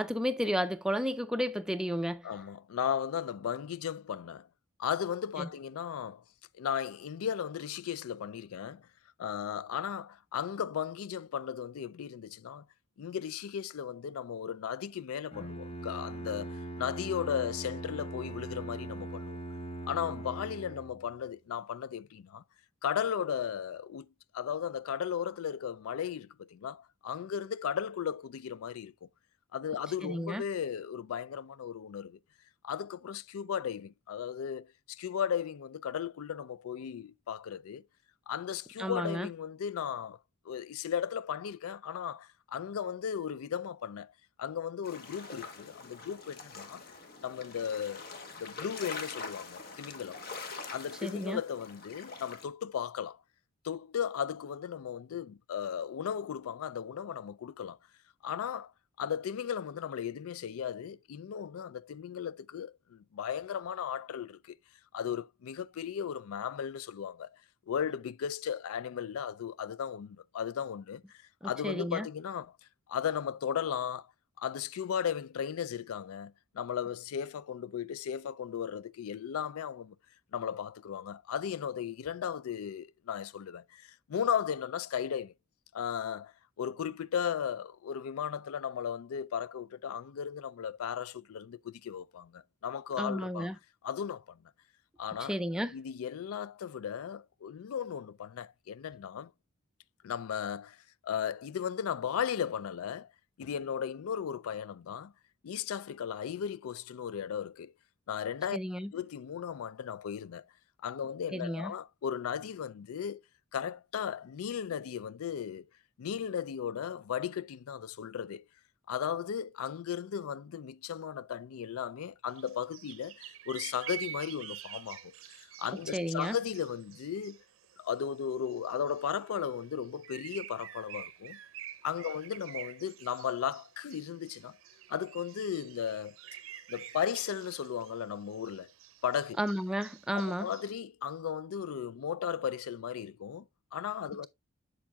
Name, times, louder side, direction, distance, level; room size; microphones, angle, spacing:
voice 1, 0.0-2.3 5.4-5.5 30.0-30.4 38.8-39.3 51.0-51.4 71.4-72.1 93.0-93.5 95.2-95.7 108.5-108.9 111.3-111.7 125.9-126.4 139.4-140.5, equal, 5° right, 0.4 m, -33 dB
voice 2, 2.2-4.5 4.8-6.2 6.5-8.9 9.2-12.7 13.0-19.4 19.8-22.4 22.8-24.1 24.3-29.1 29.5-32.2 32.6-37.8 38.3-40.2 40.5-44.1 44.4-46.8 47.2-48.0 48.4-50.2 50.7-53.2 53.6-57.8 58.2-58.7 59.0-64.6 64.9-67.4 67.7-72.6 72.9-74.1 74.4-79.9 80.3-85.3 85.7-93.5 93.8-94.4 95.0-95.4 95.7-99.3 100.0-100.8 101.0-103.1 103.4-105.1 105.4-107.7 108.1-108.6 108.9-110.5 110.8-113.2 113.5-115.7 116.0-118.4 118.9-127.4 127.8-131.4 131.8-134.6 134.9-136.2 136.7-138.7 139.0-139.4 140.1-143.5 143.7-144.3, left 8 dB, 80° left, 0.3 m, -36 dB
Bowed string instrument, 15.3-21.2, right 2 dB, 25° left, 0.7 m, -41 dB
sound 1, 44.8-52.5, left 4 dB, 45° left, 1.0 m, -44 dB
sound 2, 122.3-140.7, right 10 dB, 65° right, 0.6 m, -48 dB
7.3 x 7.2 x 2.2 m
head